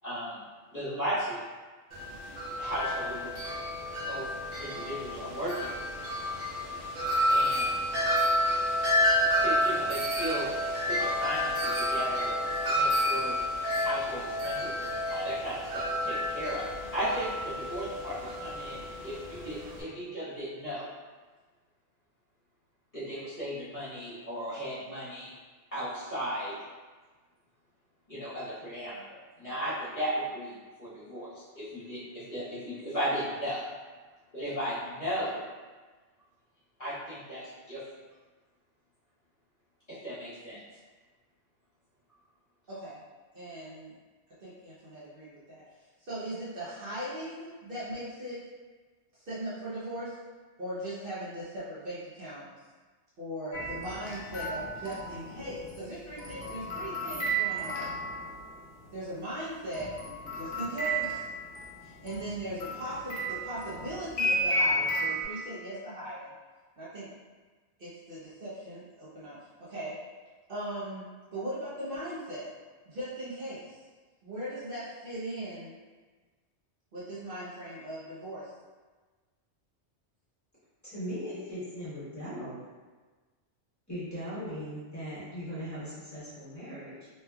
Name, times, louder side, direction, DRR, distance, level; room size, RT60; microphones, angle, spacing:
voice 1, 0.0-0.4 0.7-1.4 2.6-3.4 4.1-4.2 4.6-5.7 7.3-7.8 9.4-10.5 10.9-12.3 12.6-13.4 13.8-16.6 16.9-18.8 19.0-20.9 22.9-25.3 25.7-26.5 28.1-33.6 34.3-35.4 36.8-37.8 39.9-40.6, equal, 30° left, -13 dB, 1.3 m, -35 dB
Wind chime, 1.9-19.8, equal, 90° right, 1.2 m, -30 dB
voice 2, 42.7-43.0 43.3-43.9 44.4-45.6 46.0-48.4 49.2-50.2 50.6-52.5 53.2-58.0 58.9-59.9 60.3-61.2 61.8-66.3 66.8-67.1 67.8-70.0 70.5-71.0 71.3-72.5 72.9-73.8 74.2-75.7 76.9-78.5, right 1 dB, 55° right, -9 dB, 0.9 m, -39 dB
sound 1, 53.5-58.5 59.7-65.2, right 1 dB, 75° left, 1.0 m, -33 dB
voice 3, 80.8-82.6 83.9-87.1, equal, 15° left, -13 dB, 1.4 m, -39 dB
3.2 x 3.0 x 2.2 m, 1.3 s
omnidirectional pair, 1.2 m